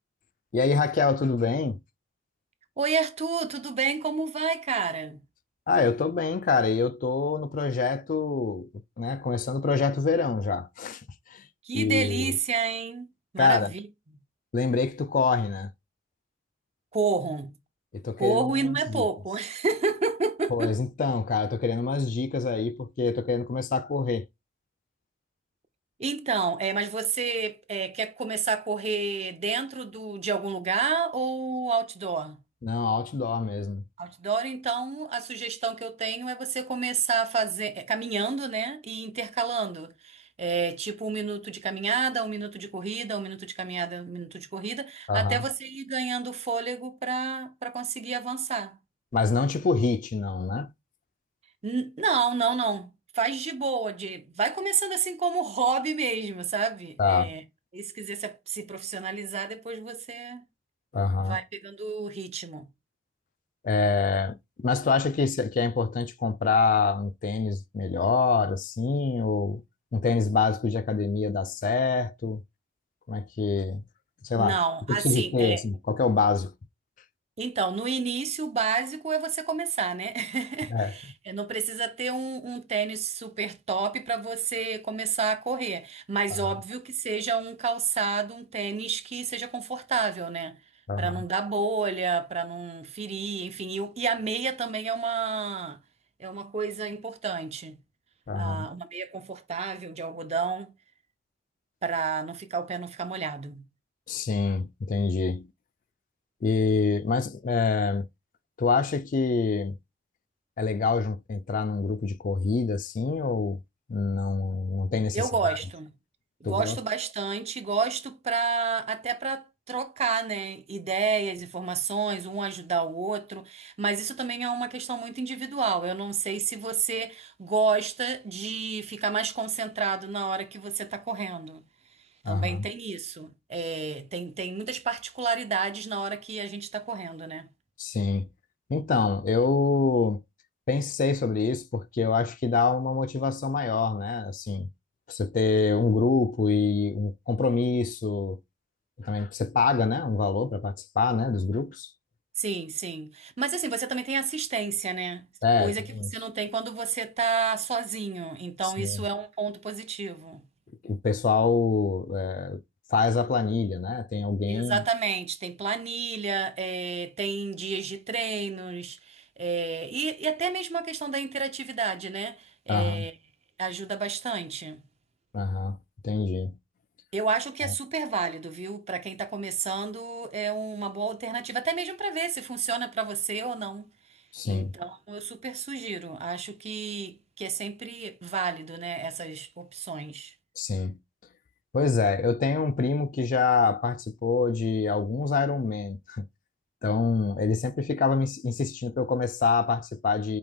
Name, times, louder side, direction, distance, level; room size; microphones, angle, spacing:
voice 1, 0.5-1.8 5.7-8.7 9.0-11.0 11.3-11.4 11.7-12.3 13.4-13.7 14.5-15.7 17.9-19.0 20.5-24.3 32.6-33.8 45.1-45.4 49.1-50.7 57.0-57.3 60.9-61.4 63.6-69.6 69.9-72.4 73.1-73.8 74.2-74.6 74.9-76.5 80.7-80.9 90.9-91.1 98.3-98.7 104.1-105.5 106.4-108.1 108.6-109.8 110.6-113.6 113.9-115.6 116.4-116.8 132.2-132.6 137.8-138.3 138.7-140.2 140.7-144.7 145.1-148.4 149.0-151.9 155.4-156.1 158.8-159.0 160.8-162.6 162.9-164.8 172.7-173.0 175.3-175.8 176.0-176.6 184.3-184.7 190.6-191.0 191.7-196.2 196.8-200.4, left 4 dB, 45° left, 0.3 m, -26 dB
voice 2, 2.8-5.2 11.6-13.9 16.9-17.6 18.2-20.7 26.0-32.4 34.0-48.8 51.6-52.9 53.1-57.4 57.7-60.4 61.2-62.7 74.4-75.6 77.4-90.6 91.0-95.8 96.2-97.8 98.3-100.7 101.8-103.6 115.1-115.9 116.4-131.6 132.3-137.5 152.4-155.3 155.6-155.8 156.1-160.4 164.5-173.1 173.6-174.8 177.1-183.9 184.4-190.3, right 5 dB, 35° right, 0.5 m, -30 dB
5.0 x 2.8 x 3.5 m
head